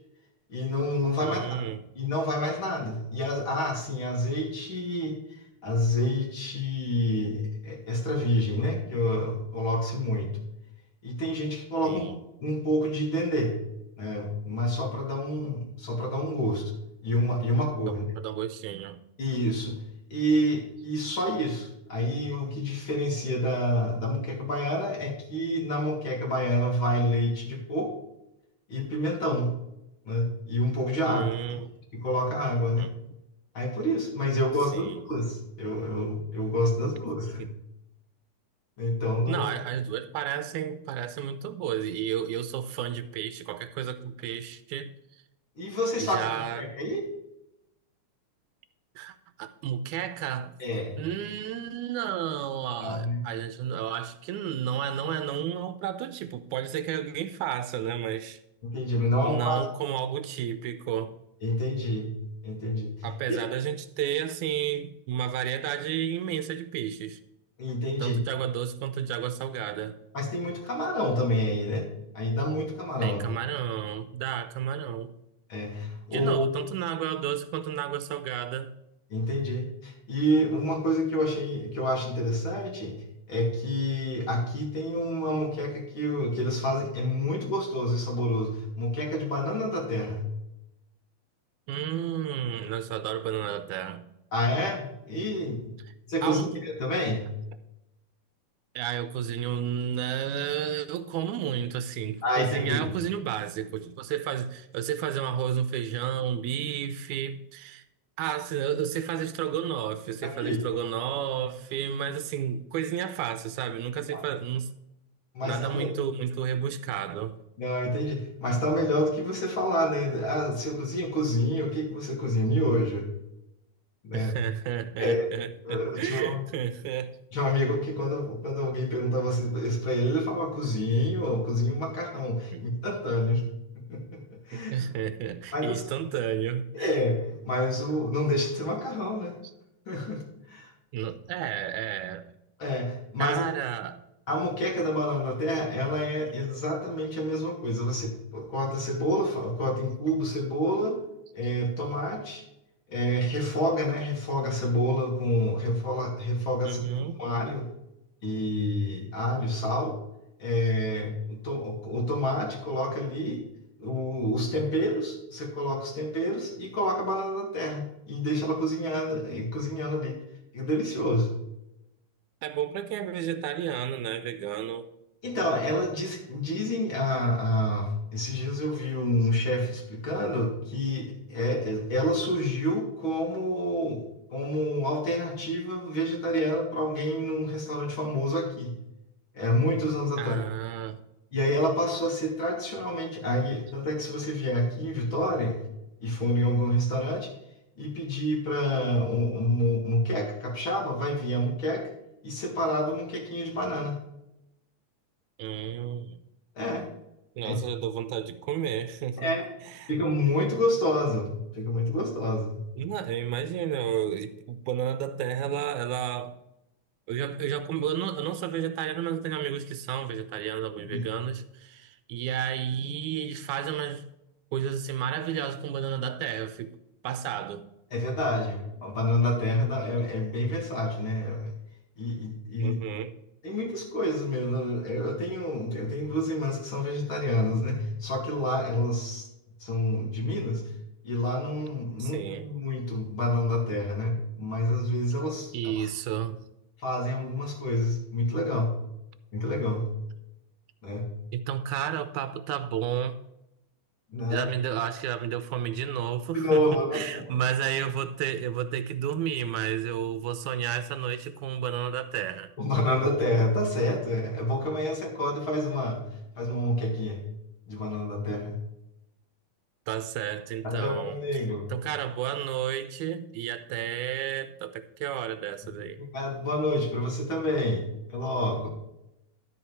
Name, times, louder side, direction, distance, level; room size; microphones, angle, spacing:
voice 1, 0.5-1.6 2.0-5.2 5.6-10.3 11.0-12.0 12.4-13.6 14.0-16.7 17.0-18.0 19.2-19.8 20.1-27.9 28.7-29.5 30.1-31.2 31.9-32.9 33.5-37.5 38.8-39.5 45.6-46.2 46.5-47.0 50.6-51.0 52.8-53.2 58.6-59.6 61.4-62.2 62.4-63.4 67.6-68.2 70.1-71.9 72.1-73.3 75.5-76.5 79.1-90.2 94.3-95.7 96.1-97.3 102.2-102.9 110.2-110.6 114.1-114.2 115.3-115.9 117.6-123.1 124.0-124.3 125.0-125.3 125.6-126.4 127.3-133.5 133.7-134.9 135.5-135.8 136.7-139.3 139.9-140.2 140.5-140.7 142.6-143.5 144.3-151.0 151.3-152.4 152.9-156.8 157.2-157.7 158.2-160.0 160.4-163.4 163.8-170.1 170.5-171.3 175.2-184.0 184.3-188.8 189.3-190.4 191.3-195.6 196.0-197.3 197.8-201.9 202.2-204.0 206.6-206.9 207.4-207.5 209.2-209.4 209.9-212.7 220.9-221.1 227.9-231.5 232.0-232.8 233.4-239.3 239.6-240.7 241.0-245.5 245.8-245.9 246.8-248.8 249.3-249.9 250.8-251.1 254.1-254.5 256.3-257.2 262.6-266.1 266.4-267.2 267.7-268.6 270.6-271.7 275.6-278.7, left 1 dB, 45° left, 2.5 m, -28 dB
voice 2, 1.2-1.8 11.9-12.2 17.9-18.0 18.2-19.0 31.1-31.7 32.8-32.9 34.7-35.0 39.3-44.9 46.0-46.6 49.0-50.6 51.0-58.4 59.2-61.2 63.0-67.2 68.0-70.0 73.0-75.1 76.1-78.7 91.7-94.1 96.2-96.6 98.8-107.9 108.2-114.7 115.4-117.3 124.1-127.2 132.5-132.7 134.5-137.0 140.9-142.3 143.2-144.0 156.6-157.2 172.4-174.9 190.2-191.0 205.4-206.2 207.4-209.3 209.6-209.9 212.8-216.4 217.1-224.0 224.5-226.7 227.0-227.7 232.6-233.1 242.0-242.5 245.5-246.4 251.3-253.2 254.3-262.5 269.9-271.2 271.7-276.0, right 10 dB, 85° right, 2.1 m, -31 dB
13.0 x 5.5 x 4.6 m
omnidirectional pair, 3.5 m